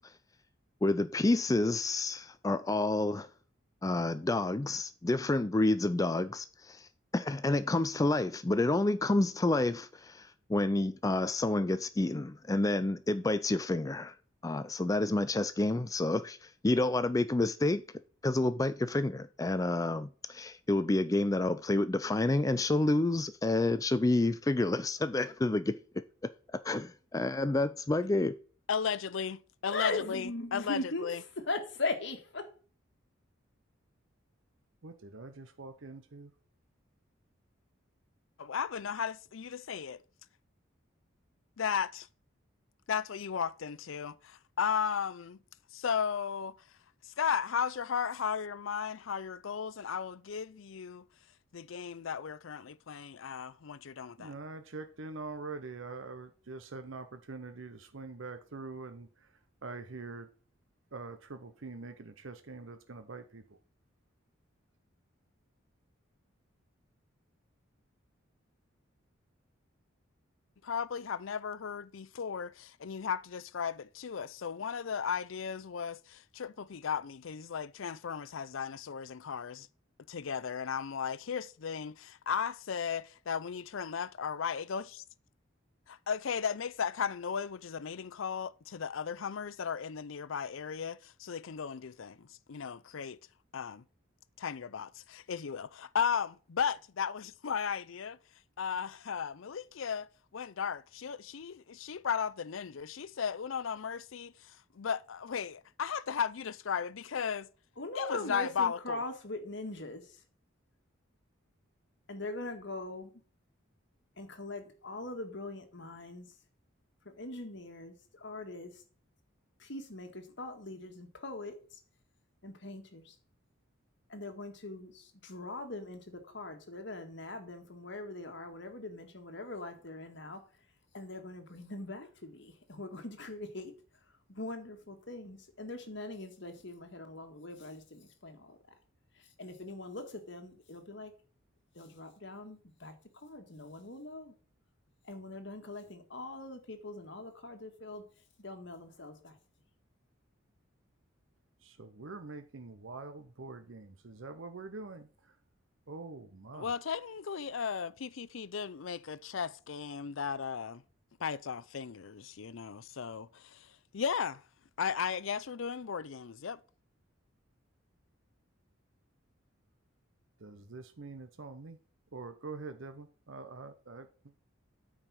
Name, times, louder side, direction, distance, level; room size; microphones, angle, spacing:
voice 1, 0.8-3.3 3.8-14.1 14.4-17.8 18.2-25.8 26.2-26.3 26.6-28.4, left 2 dB, 15° left, 0.4 m, -29 dB
voice 2, 28.7-31.2 38.4-40.0 41.6-42.1 42.9-45.4 45.7-46.6 47.0-51.1 51.5-54.3 70.6-79.7 80.1-85.0 85.9-93.2 93.5-93.8 94.4-98.2 98.6-107.5 107.9-109.0 156.5-160.8 161.2-164.4 164.8-166.6, left 7 dB, 75° left, 0.5 m, -35 dB
voice 3, 29.7-31.1 31.5-32.5 107.8-110.0 112.1-113.1 114.2-116.3 117.2-117.9 118.2-118.7 119.6-121.6 122.4-123.1 124.1-130.4 130.9-133.7 134.3-138.6 139.4-141.1 141.8-142.9 143.2-144.3 145.1-148.0 148.4-149.4, left 2 dB, 60° left, 1.7 m, -40 dB
voice 4, 34.8-36.3 54.2-59.3 59.6-60.3 60.9-63.6 151.6-155.4 155.9-156.8 170.4-171.8 172.1-174.1, right 3 dB, 75° right, 0.8 m, -44 dB
9.0 x 4.9 x 6.0 m
head